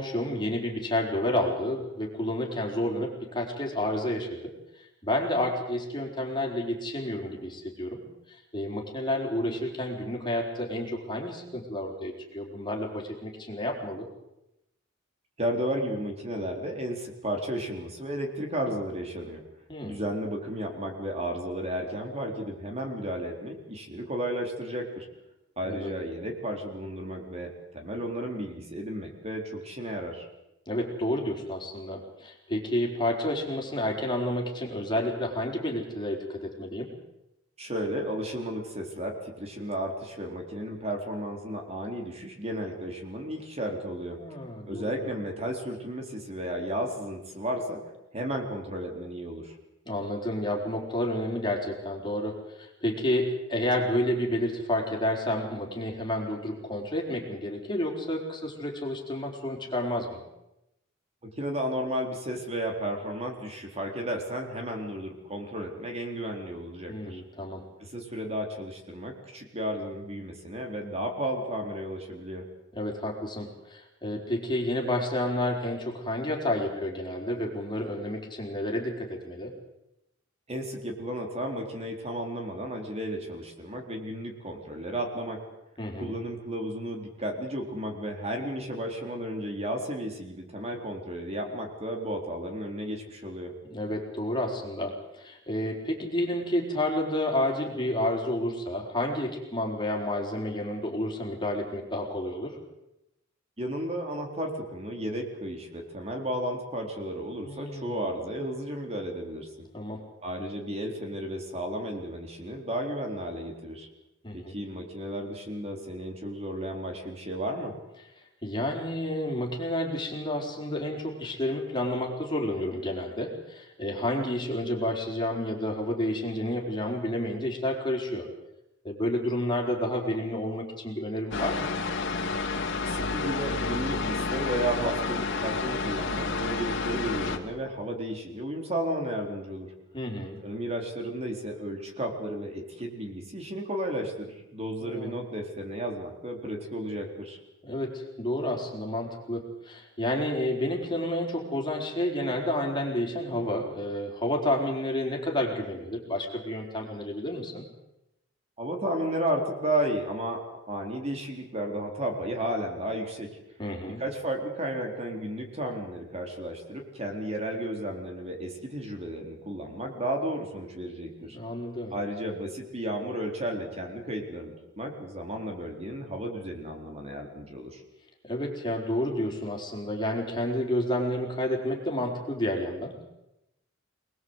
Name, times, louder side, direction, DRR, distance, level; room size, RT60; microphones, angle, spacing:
voice 1, 0.0-14.1 19.7-20.0 25.6-25.9 30.7-36.9 44.2-44.9 49.9-60.2 66.9-67.6 72.7-79.5 85.8-86.2 93.7-102.6 107.4-108.0 109.7-110.0 114.2-114.6 118.4-128.3 128.8-131.7 139.9-140.4 144.8-145.2 147.6-157.7 163.6-164.0 171.3-172.0 178.2-183.1, left 1 dB, 25° left, 1 dB, 4.3 m, -30 dB
voice 2, 15.4-19.4 19.8-25.1 25.6-30.3 37.6-44.2 44.7-47.8 48.1-49.5 61.2-67.2 67.8-72.5 80.5-85.4 85.9-93.5 103.6-109.7 110.2-113.9 114.3-117.8 132.8-139.7 140.4-147.4 158.6-163.4 164.0-171.4 171.9-177.8, right 1 dB, 30° right, 2 dB, 4.0 m, -33 dB
sound 1, 131.3-137.4, left 4 dB, 65° left, 2.8 m, -30 dB
26.5 x 20.5 x 8.2 m, 0.91 s
head